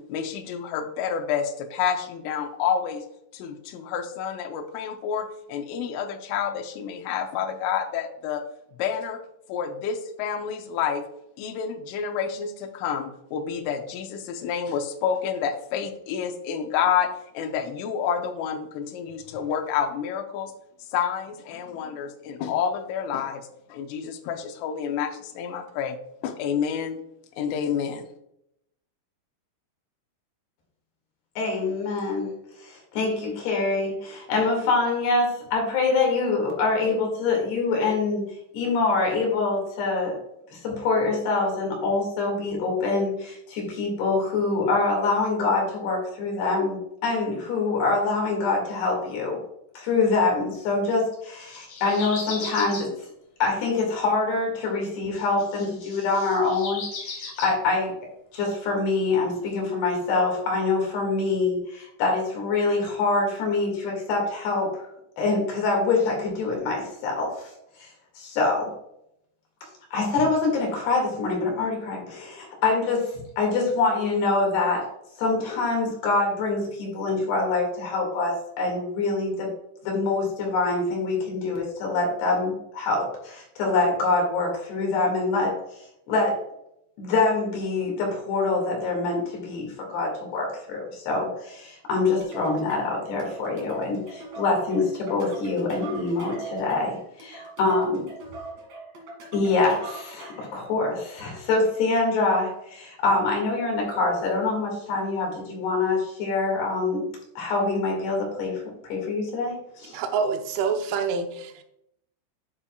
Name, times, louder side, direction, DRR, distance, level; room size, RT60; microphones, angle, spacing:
voice 1, 0.0-3.1 3.3-8.5 8.8-9.2 9.5-11.0 11.4-20.5 20.9-26.0 26.2-27.0 27.4-28.1, left 7 dB, 85° left, 7 dB, 3.2 m, -29 dB
voice 2, 31.4-32.3 32.6-38.2 38.5-40.1 40.5-49.4 49.8-52.9 53.4-57.9 58.3-64.9 65.2-67.5 67.8-67.9 68.2-68.7 69.9-74.8 75.2-79.5 79.8-85.5 86.1-86.4 87.0-98.1 99.3-107.0 107.4-108.6 108.9-110.0, left 3 dB, 60° left, 0 dB, 3.9 m, -25 dB
sound 1, 51.4-52.9 55.1-57.5, left 4 dB, 45° left, 2.9 m, -37 dB
sound 2, 92.2-100.5, right 4 dB, 45° right, 2.4 m, -41 dB
voice 3, 109.9-111.6, right 5 dB, 80° right, 5 dB, 3.2 m, -27 dB
9.9 x 7.0 x 2.3 m, 0.78 s
omnidirectional pair, 5.7 m